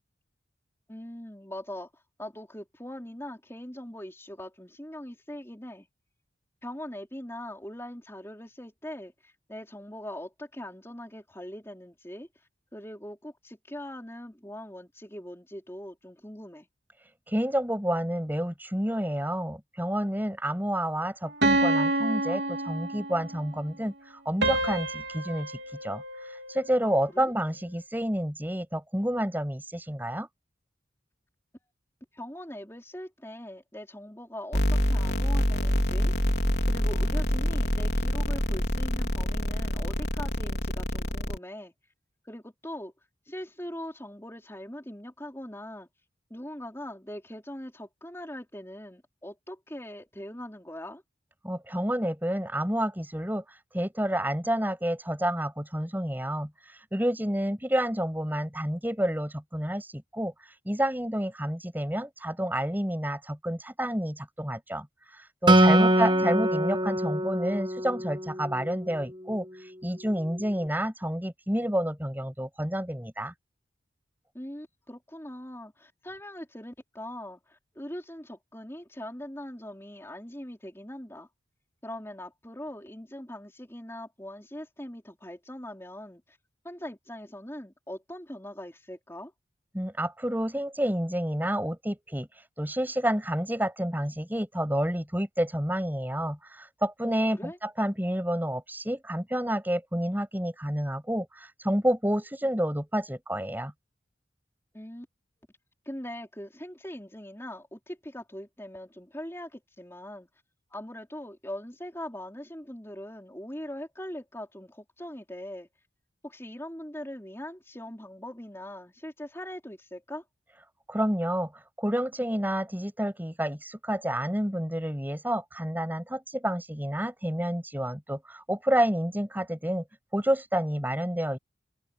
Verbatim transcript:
음, 맞아. 나도 그 보안이나 개인정보 이슈가 좀 신경이 쓰이긴 해. 병원 앱이나 온라인 자료를 쓸 때 내 정보가 어떻게 안전하게 관리되는지, 그리고 꼭 지켜야 하는 보안 원칙이 뭔지도 좀 궁금해. 개인정보 보안은 매우 중요해요. 병원은 암호화와 접근 권한 통제, 또 정기 보안 점검 등 엄격한 지- 기준을 지키죠. 실제로 아, 그래? 어떤 방식이 쓰이는지 더 궁금한 점이 있으신가요? 병원 앱을 쓸 때 내 정보가 어떻게 암호화되는지, 그리고 의료진이 내 기록을 볼 수 있는 범위는 어디까지인지가 좀 궁금해. 그리고 또 실수로 정보를 잘못 입력하거나 누군가가 내 계정에 접근하려 할 때는 어떻게 대응하는 거야? 어, 병원 앱은 암호화 기술로 데이터를 안전하게 저장하고 전송해요. 의료진은 필요한 정보만 단계별로 접근을 할 수 있고, 이상 행동이 감지되면 자동 알림이나 접근 차단이 작동하죠. 또 잘못, 잘못 입력한 정보는 수정 절차가 마련되어 있고, 이중 인증이나 정기 비밀번호 변경도 권장됩니다. 음, 그렇구나. 설명을 들으니까 의료진 접근이 제한된다는 점이 안심이 되긴 한다. 그러면 앞으로 인증 방식이나 보안 시스템이 더 발전하면 환자 입장에서는 어떤 변화가 있을까? 음, 앞으로 생체 인증이나 오티피, 또 실시간 감지 같은 방식이 더 널리 도입될 전망이에요. 어, 덕분에 그래? 복잡한 비밀번호 없이 간편하게 본인 확인이 가능하고 정보 보호 수준도 높아질 거예요. 음, 근데 그 생체 인증이나 오티피가 도입되면 좀 편리하겠지만 아무래도 연세가 많으신 분들은 오히려 헷갈릴까 좀 걱정이 돼. 혹시 이런 분들을 위한 지원 방법이나 실제 사례도 있을까? 그럼요. 고령층이나 디지털 기기가 익숙하지 않은 분들을 위해서 간단한 터치 방식이나 대면 지원, 또 오프라인 인증카드 등 보조 수단이 마련되어 있습니다.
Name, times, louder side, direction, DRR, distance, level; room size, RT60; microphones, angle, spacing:
voice 1, 0.9-5.9 6.6-12.3 12.7-16.7 26.8-27.3 32.1-36.4 36.6-41.7 42.2-42.9 43.3-45.9 46.3-51.0 65.7-66.5 74.3-81.3 81.8-86.4 86.6-89.3 97.0-97.6 104.7-105.1 105.8-110.3 110.7-115.7 116.2-120.2, left 1 dB, 15° left, 4.5 m, -41 dB
voice 2, 17.3-30.3 51.4-64.9 65.1-73.3 89.7-92.3 92.6-103.7 120.9-129.8 130.1-131.4, equal, 10° right, 6.7 m, -29 dB
sound 1, 21.4-23.4 24.4-26.8, right 1 dB, 65° right, 3.4 m, -28 dB
sound 2, 34.5-41.4, equal, 60° left, 4.4 m, -26 dB
Acoustic guitar, 65.5-68.9, right 1 dB, 25° right, 1.2 m, -23 dB
open air
head